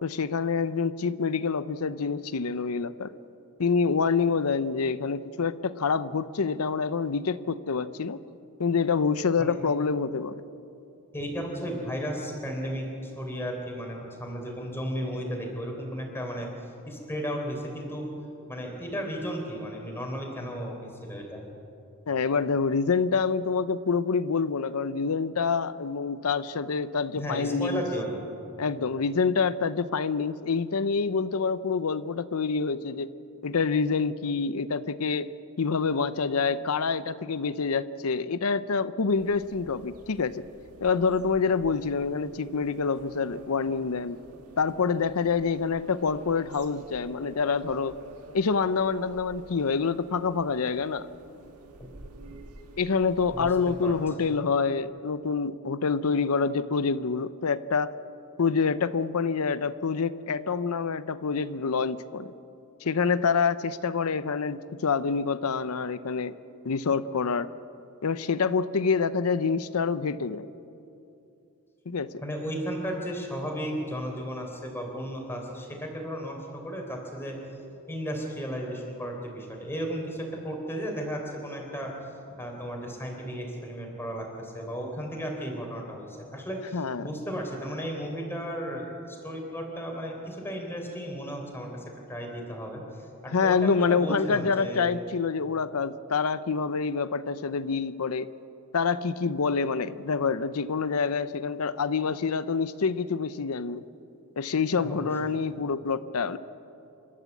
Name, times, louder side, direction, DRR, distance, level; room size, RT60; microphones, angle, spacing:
voice 1, 0.0-3.1 3.6-8.2 8.6-10.4 22.1-27.8 28.6-33.1 33.4-35.3 35.6-40.5 40.8-44.2 44.6-48.0 48.3-51.1 52.8-57.9 58.4-62.3 62.8-66.3 66.6-67.5 68.0-70.5 71.9-72.1 86.7-87.1 93.3-98.3 98.7-103.8 104.4-106.4, left 5 dB, 80° left, 15 dB, 0.7 m, -27 dB
voice 2, 11.1-16.5 16.9-18.1 18.5-21.4 27.2-28.2 51.8-51.9 53.3-54.0 72.2-77.4 77.9-81.9 82.4-91.8 92.1-92.8 93.2-94.9 104.8-105.4, equal, 10° left, 0 dB, 3.9 m, -34 dB
sound 1, 39.1-54.1, right 2 dB, 90° right, 1.7 m, -50 dB
27.5 x 12.5 x 8.3 m, 2.7 s
head